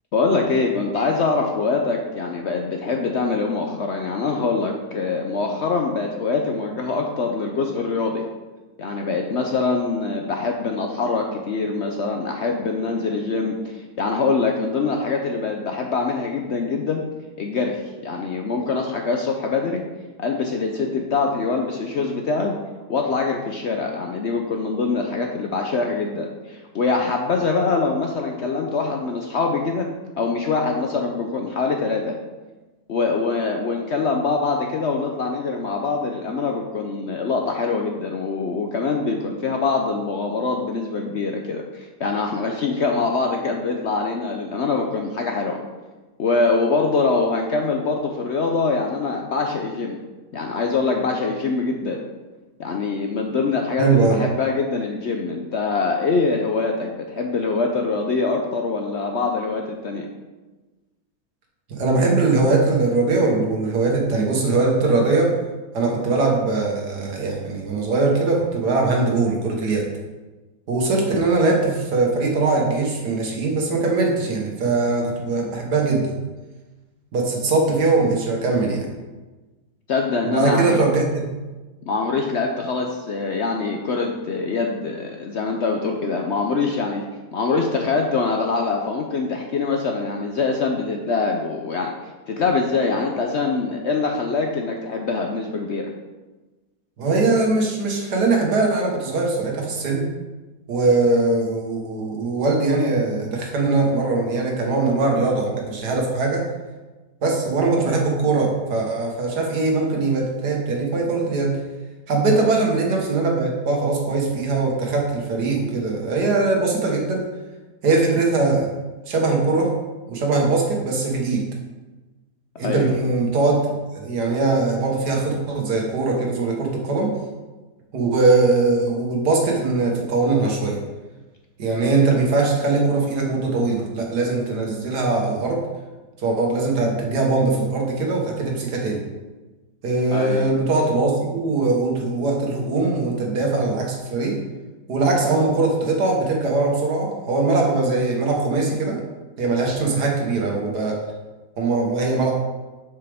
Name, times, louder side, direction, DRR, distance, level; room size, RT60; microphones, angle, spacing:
voice 1, 0.1-8.2 8.8-17.0 17.4-19.8 20.2-22.5 22.9-29.9 30.2-32.2 32.9-45.6 46.2-50.0 50.3-52.0 52.6-60.1 79.9-80.8 81.9-87.0 87.3-91.9 92.3-95.9 112.3-112.5 122.6-122.9 140.1-140.5, left 4 dB, 65° left, 2 dB, 0.7 m, -24 dB
voice 2, 53.8-54.2 61.7-65.3 65.7-69.8 70.7-76.1 77.1-78.9 80.2-81.2 97.0-100.0 100.7-106.4 107.2-111.5 112.1-117.2 117.8-118.7 119.1-119.7 120.1-121.4 122.6-123.6 124.0-127.1 127.9-130.8 131.6-135.6 136.2-139.0 139.8-144.4 144.9-149.0 149.4-151.0 151.6-152.3, right 3 dB, 80° right, -1 dB, 1.9 m, -21 dB
6.9 x 6.5 x 3.5 m, 1.2 s
omnidirectional pair, 1.7 m